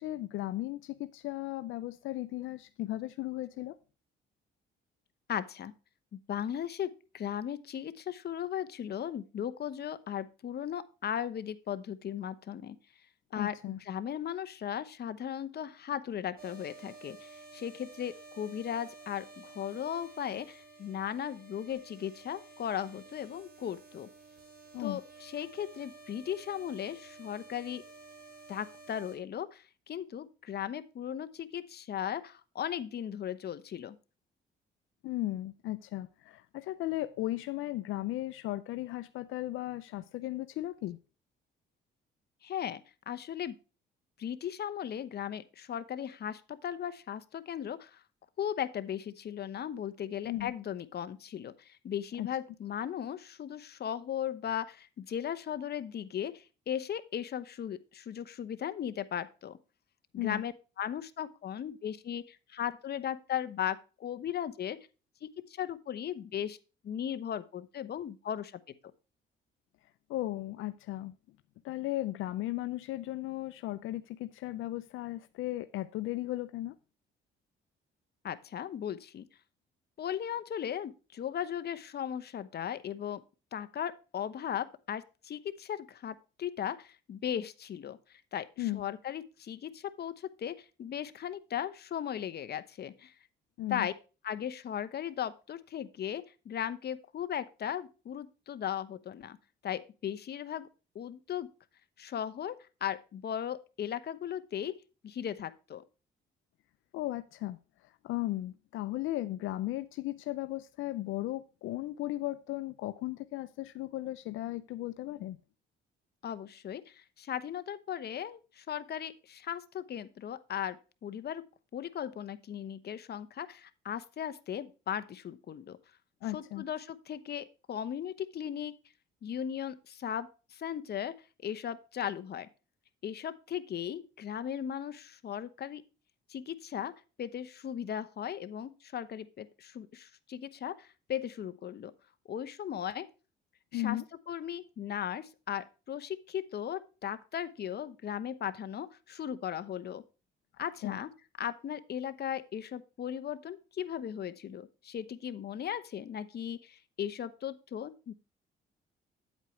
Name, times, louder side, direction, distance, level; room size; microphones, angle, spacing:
voice 1, 0.0-3.8 13.3-13.8 24.7-25.0 35.0-41.0 50.2-50.5 52.2-52.3 60.2-60.4 70.1-71.1 71.6-76.7 88.6-88.8 93.6-93.9 106.9-107.6 108.0-115.4 126.2-126.6 143.7-144.0 150.8-151.0, left 16 dB, 85° left, 0.5 m, -36 dB
voice 2, 5.3-5.7 6.1-12.8 13.3-24.1 24.8-27.8 28.5-34.0 42.4-42.8 43.1-43.5 44.2-48.0 48.4-59.6 60.1-64.8 65.2-66.6 66.8-68.6 78.2-79.2 80.0-83.2 83.5-88.0 88.3-93.1 93.7-93.9 94.2-99.4 99.6-100.7 100.9-101.5 102.0-104.8 105.0-105.8 116.2-121.4 121.7-125.8 126.2-128.7 129.2-131.1 131.4-132.5 133.0-135.8 136.3-136.9 137.2-141.9 142.3-143.1 143.7-150.0 150.6-151.1 151.4-158.1, left 9 dB, 55° left, 0.9 m, -37 dB
sound 1, 16.4-29.2, right 3 dB, 50° right, 4.2 m, -53 dB
9.2 x 8.2 x 3.2 m
cardioid pair, 90°, 20 cm